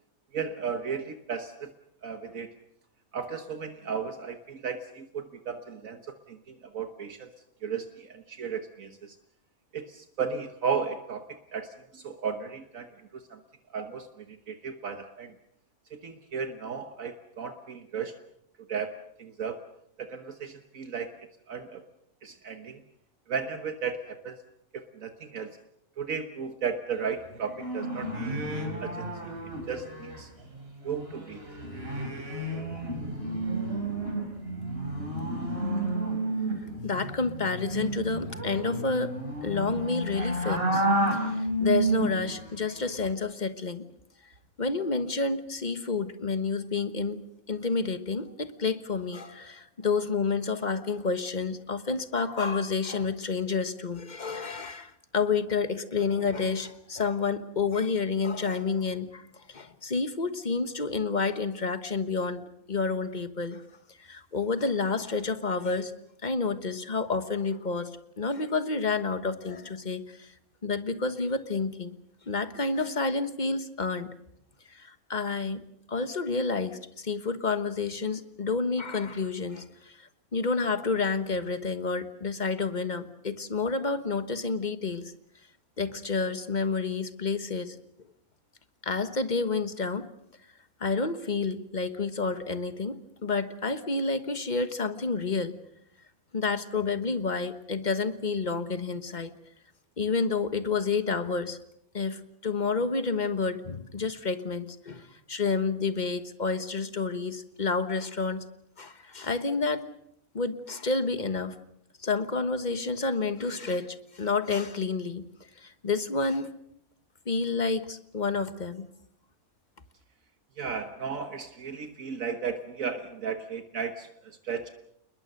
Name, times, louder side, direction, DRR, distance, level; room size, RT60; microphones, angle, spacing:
voice 1, 0.3-1.7 2.0-2.5 3.1-7.3 7.6-9.2 9.7-13.4 13.7-15.4 15.9-18.2 18.7-19.6 20.0-21.1 21.5-21.8 22.2-22.8 23.3-24.4 24.7-25.6 26.0-28.4 28.8-30.3 30.8-31.4 120.6-124.7, right 6 dB, 70° right, 7 dB, 1.6 m, -35 dB
sound 1, 27.4-30.2 30.5-30.6 30.9-42.4 42.7-43.1, right 1 dB, 40° right, 4.7 m, -31 dB
voice 2, 36.8-40.9 41.1-43.9 44.6-63.6 64.0-65.9 66.2-70.3 70.6-72.0 72.3-74.1 74.7-75.6 75.9-85.1 85.8-87.8 88.8-90.1 90.8-95.6 96.3-99.3 100.0-101.6 101.9-108.4 108.8-109.9 110.3-111.5 112.0-115.2 115.6-116.6 117.2-118.9, left 4 dB, 35° left, 11 dB, 1.4 m, -29 dB
29.0 x 21.0 x 6.6 m, 0.74 s
omnidirectional pair, 1.5 m